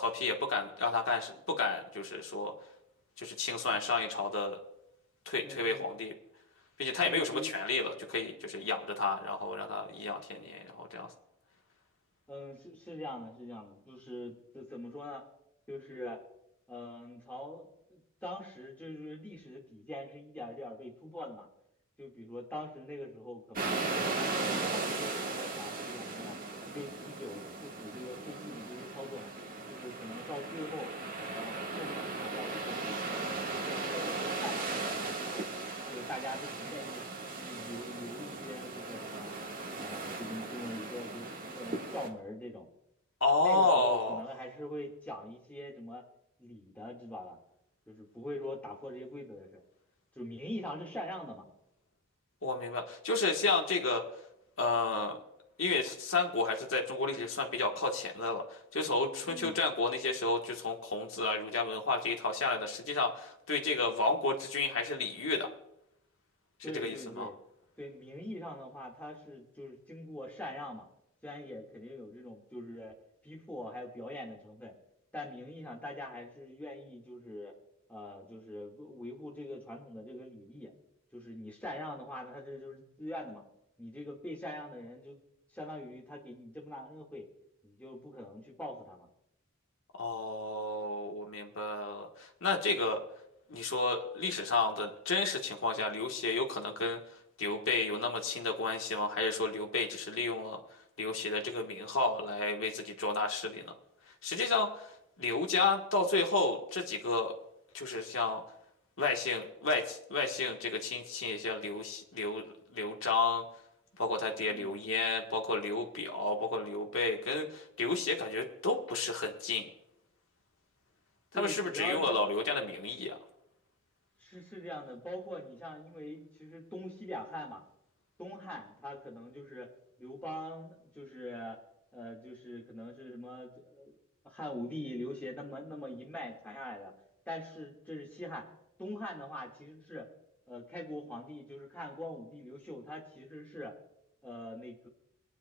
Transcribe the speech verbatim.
曹丕也不敢让他干什，不敢就是说，就是清算上一朝的退退位皇帝，并且他也没有什么权利了，就可以就是养着他，然后让他颐养天年，然后这样子。嗯，是是这样的，是这样的，就是怎么说呢？就是嗯，曹当时就是历史的底线是一点一点被突破的嘛。就比如说当时那个时候可能对啤酒不使这个废弃这些操作，就是可能到最后呃受不了它到就是大家都不愿意留留一些这个呃这种这种一个就是窍门这种。哦。可能还是会讲一些什么礼的，知道吧？就是不会说打破这些规则的事，就名义上是禅让的嘛。我明白，就是像这个，呃，因为三国还是在中国历史算比较靠前的了，就从春秋战国那些时候，就从孔子啊、儒家文化这一套下来的，实际上对这个亡国之君还是礼遇的，是这个意思吗？对，对对名义上的话，它是就是经过禅让嘛，虽然也肯定有这种就是逼迫还有表演的成分，但名义上大家还是愿意就是呃就是维护这个传统的这个礼仪。就是你禅让的话，他这就是自愿的嘛。你这个被禅让的人，就相当于他给你这么大恩惠，你就不可能去报复他嘛。哦，我明白了。那这个你说历史上的真实情况下，刘协有可能跟刘备有那么亲的关系吗？还是说刘备只是利用了刘协的这个名号来为自己壮大势力呢？实际上，刘家到最后这几个就是像。外姓外外姓这个亲戚像刘刘刘璋，包括他爹刘焉，包括刘表，包括刘备，跟刘协感觉都不是很近。他们是不是只用了老刘家的名义啊？是是这样的，包括你像，因为其实东西两汉嘛，东汉他可能就是刘邦，就是呃就是可能是什么汉武帝刘协那么那么一脉传下来的，但是这是西汉。东汉的话，其实是呃开国皇帝，就是看光武帝刘秀，他其实是呃那个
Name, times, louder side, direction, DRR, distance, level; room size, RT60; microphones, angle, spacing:
voice 1, 0.0-2.5 3.2-4.6 5.3-6.1 6.8-11.1 43.2-44.2 52.4-54.0 54.6-55.2 55.6-58.4 58.7-65.5 66.7-67.3 90.0-93.0 93.5-97.0 97.4-100.6 101.0-103.7 104.2-104.9 105.2-107.3 107.7-108.4 109.0-112.4 112.7-113.4 114.0-119.7 121.3-123.2, left 3 dB, 75° left, 2 dB, 1.4 m, -32 dB
voice 2, 5.4-5.9 7.0-7.5 12.3-15.2 15.7-16.2 16.7-21.5 22.0-23.9 24.2-26.4 26.6-29.3 29.7-30.9 31.3-35.5 35.9-37.0 37.4-39.4 39.8-42.7 43.4-46.0 46.4-47.4 47.9-49.6 50.2-51.5 59.2-59.6 66.6-67.4 67.8-70.9 71.2-73.0 73.2-74.7 75.1-77.5 77.9-80.7 81.1-83.4 83.8-85.2 85.5-87.3 87.6-89.1 114.4-114.7 121.3-122.1 124.2-127.6 128.2-129.7 130.0-131.6 131.9-133.9 134.2-136.9 137.3-138.5 138.8-140.1 140.5-143.8 144.2-144.9, left 1 dB, 10° left, -2 dB, 1.8 m, -43 dB
sound 1, 23.6-42.1, right 3 dB, 45° right, 1.6 m, -37 dB
22.0 x 9.9 x 2.3 m, 0.79 s
head